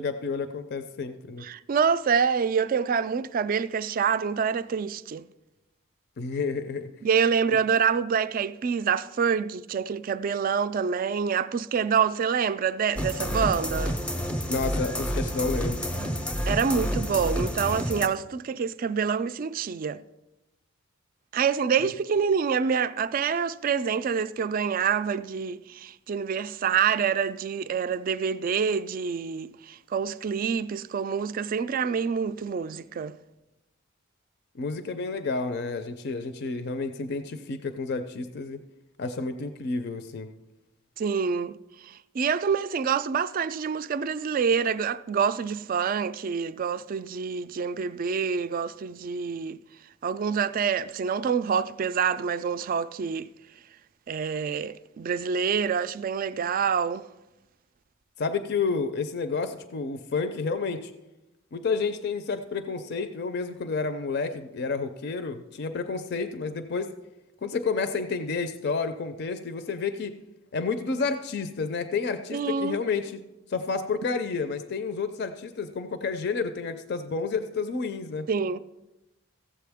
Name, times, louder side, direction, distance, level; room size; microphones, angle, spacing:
voice 1, 0.0-1.4 6.2-6.9 14.5-15.9 34.6-38.6 39.0-40.3 58.2-60.9 61.5-66.9 67.4-70.1 70.5-73.2 73.5-78.3, left 4 dB, 55° left, 0.5 m, -30 dB
voice 2, 1.4-5.3 7.0-14.0 15.9-16.2 16.5-20.0 21.3-33.2 41.0-41.6 41.8-49.6 50.0-53.3 54.1-57.1 72.3-72.8 78.3-78.6, right 6 dB, 45° right, 0.3 m, -26 dB
sound 1, 13.0-18.1, equal, 5° left, 0.5 m, -29 dB
15.0 x 7.5 x 3.5 m
head